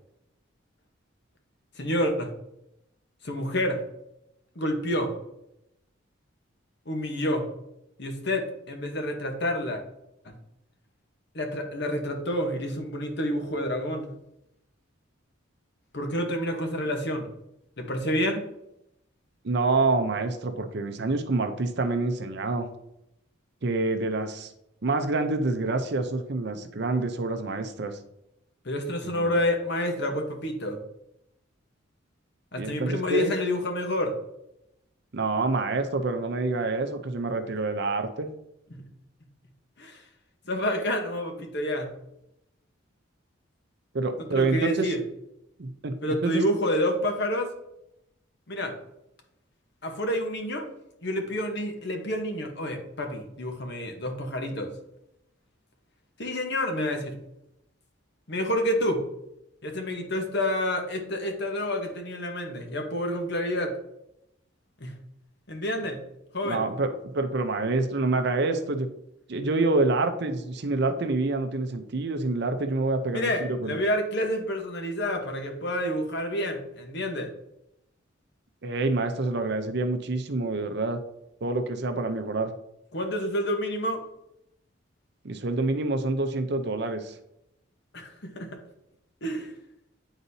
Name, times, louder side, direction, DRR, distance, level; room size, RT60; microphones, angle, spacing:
voice 1, 1.7-2.3 3.2-3.8 4.5-5.1 6.9-7.5 8.0-9.8 10.2-10.3 11.3-14.1 15.9-17.3 17.8-18.4 28.6-30.8 32.5-34.1 38.7-38.8 39.8-40.0 40.5-41.9 44.2-45.0 46.0-47.5 48.5-48.7 49.8-50.6 51.0-54.7 56.2-57.1 58.3-59.0 59.6-63.7 64.8-64.9 65.5-66.0 66.3-66.6 73.1-77.3 82.9-84.0 87.9-88.5 89.2-89.5, left 1 dB, 55° left, 4 dB, 1.0 m, -28 dB
voice 2, 19.4-22.7 23.6-24.5 24.8-28.0 29.0-29.3 32.5-33.3 35.1-38.3 43.9-44.9 45.6-46.4 66.4-68.9 69.3-73.7 78.6-81.0 81.4-82.6 85.2-87.1, right 3 dB, 55° right, 7 dB, 0.6 m, -27 dB
9.5 x 4.0 x 2.7 m, 0.83 s
head